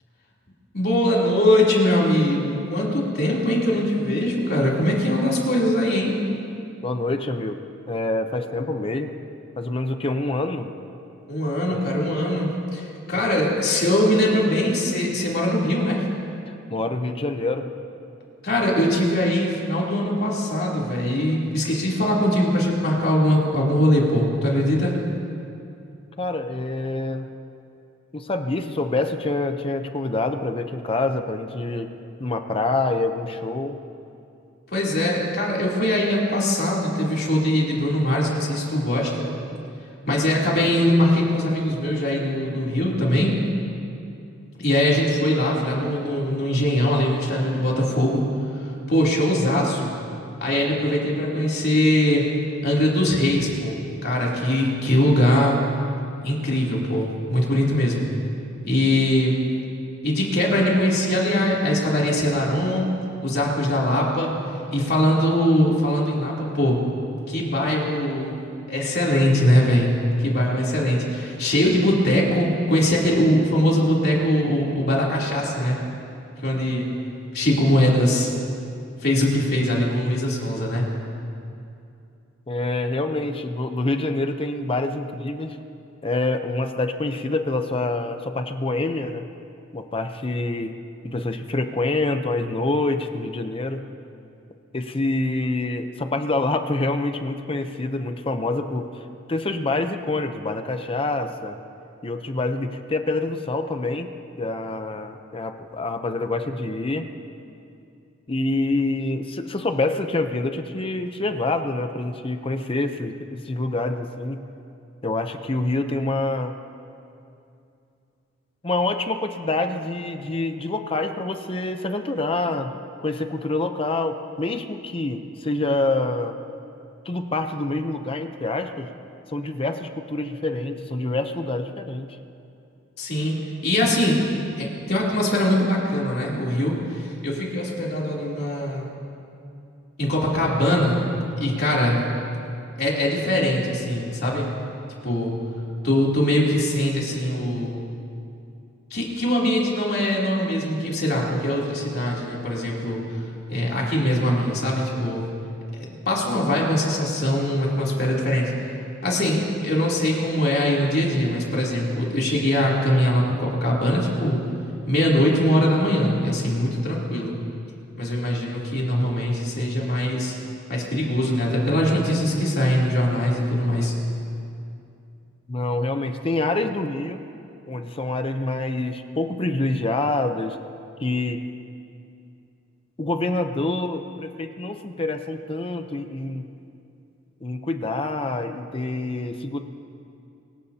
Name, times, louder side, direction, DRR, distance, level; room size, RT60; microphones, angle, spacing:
voice 1, 0.7-6.2 11.3-16.0 18.4-24.9 34.7-39.3 40.1-43.3 44.6-48.2 48.5-50.0 50.4-52.3 52.6-55.6 56.2-58.1 58.6-59.3 60.0-64.3 64.7-66.8 67.3-68.3 68.7-75.8 76.4-76.9 77.3-78.3 79.0-80.9 133.0-133.4 133.6-134.2 134.6-138.9 140.0-141.0 141.4-142.0 142.8-144.5 145.0-145.3 145.8-147.8 148.9-153.2 153.5-155.2 155.7-158.5 159.0-164.4 164.9-167.4 168.0-170.3 170.7-174.0, left 1 dB, 55° left, -4 dB, 3.2 m, -22 dB
voice 2, 6.8-9.1 9.6-10.7 11.7-12.0 13.1-13.4 16.5-17.7 26.2-27.3 28.1-31.9 32.2-33.8 82.5-85.6 86.0-89.2 89.7-90.8 91.0-93.8 94.7-99.0 99.3-101.6 102.0-104.1 104.4-107.1 108.3-114.4 115.0-116.5 118.6-122.7 123.0-126.4 127.0-128.9 129.3-132.1 175.5-177.2 177.7-180.6 181.0-181.4 183.0-186.5 187.4-189.6, left 2 dB, 30° left, 7 dB, 0.7 m, -26 dB
23.5 x 20.5 x 2.9 m, 2.6 s
head